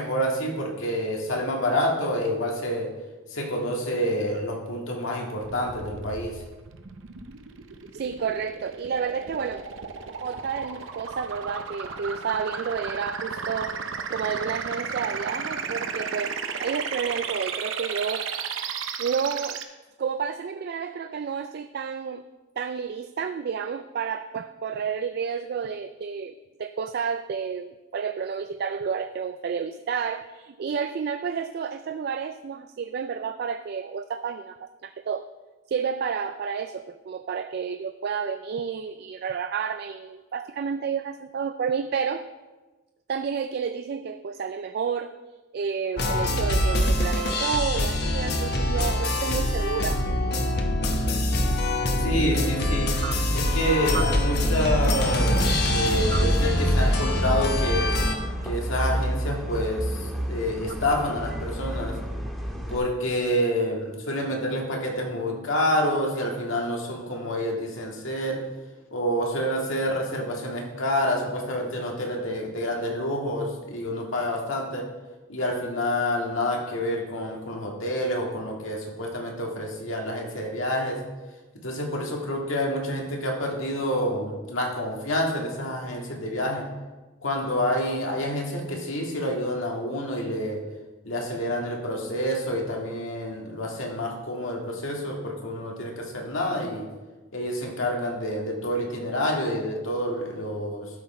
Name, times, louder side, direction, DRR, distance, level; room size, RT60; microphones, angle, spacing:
voice 1, 0.0-2.9 3.3-6.4 52.0-52.9 53.3-55.4 55.7-57.8 58.4-61.9 62.7-68.4 68.9-74.9 75.3-81.0 81.6-86.6 87.2-90.6 91.0-96.8 97.3-100.9, equal, 90° left, 0 dB, 1.9 m, -28 dB
sound 1, 5.4-19.6, right 6 dB, 75° right, 0.7 m, -34 dB
voice 2, 7.9-9.7 10.2-13.8 14.1-18.3 19.0-19.6 20.0-22.2 22.6-26.3 26.6-35.3 35.7-42.2 43.1-45.1 45.5-50.0 53.0-53.2 53.9-54.0 56.1-56.2, right 6 dB, 55° right, 10 dB, 0.3 m, -30 dB
sound 2, 46.0-58.2, left 1 dB, 55° left, 1.0 m, -24 dB
sound 3, 53.9-62.8, equal, ahead, 1.7 m, -31 dB
12.0 x 5.9 x 4.3 m, 1.2 s
head